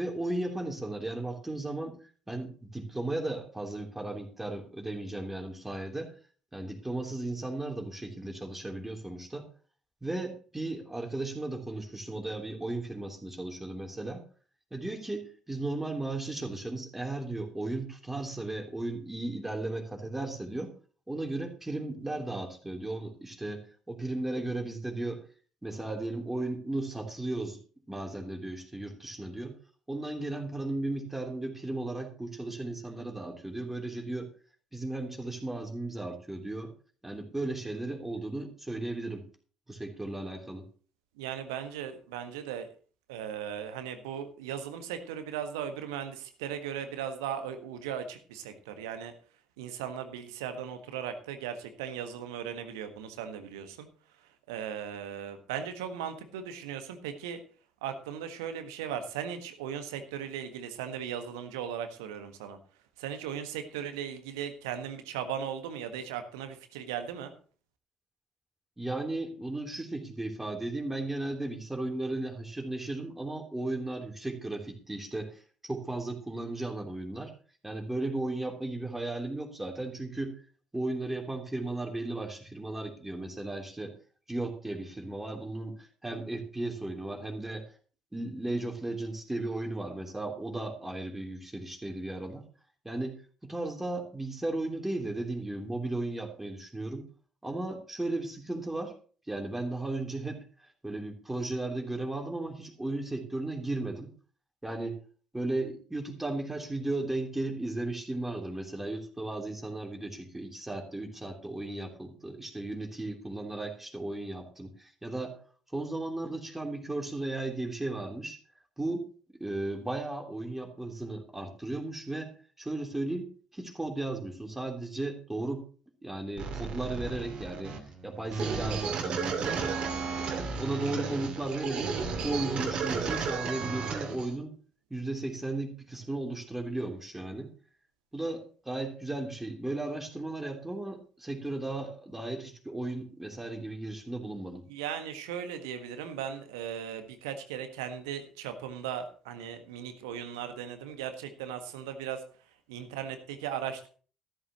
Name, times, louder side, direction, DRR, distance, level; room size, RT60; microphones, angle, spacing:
voice 1, 0.0-2.0 2.3-6.1 6.5-9.5 10.0-14.2 14.7-20.7 21.1-25.2 25.6-27.6 27.9-29.6 29.9-34.3 34.7-36.7 37.0-39.2 39.7-40.7 68.8-75.4 75.6-77.3 77.6-80.3 80.7-83.9 84.3-87.7 88.1-92.4 92.8-97.1 97.4-98.9 99.3-100.4 100.8-104.1 104.6-105.0 105.3-114.7 115.0-115.3 115.7-118.4 118.8-119.1 119.4-125.6 126.0-127.8 128.0-129.7 130.6-132.0 132.2-134.5 134.9-137.5 138.1-144.6, right 2 dB, 10° right, 2 dB, 3.3 m, -35 dB
voice 2, 41.2-42.7 43.1-49.1 49.6-53.9 54.5-57.4 57.8-62.6 63.0-67.3 144.7-152.2 152.7-153.9, right 8 dB, 70° right, 8 dB, 1.5 m, -37 dB
sound 1, 126.4-134.3, right 5 dB, 50° right, 2.6 m, -33 dB
14.5 x 13.0 x 3.0 m, 0.40 s
figure-of-eight pair, 50°, 2 cm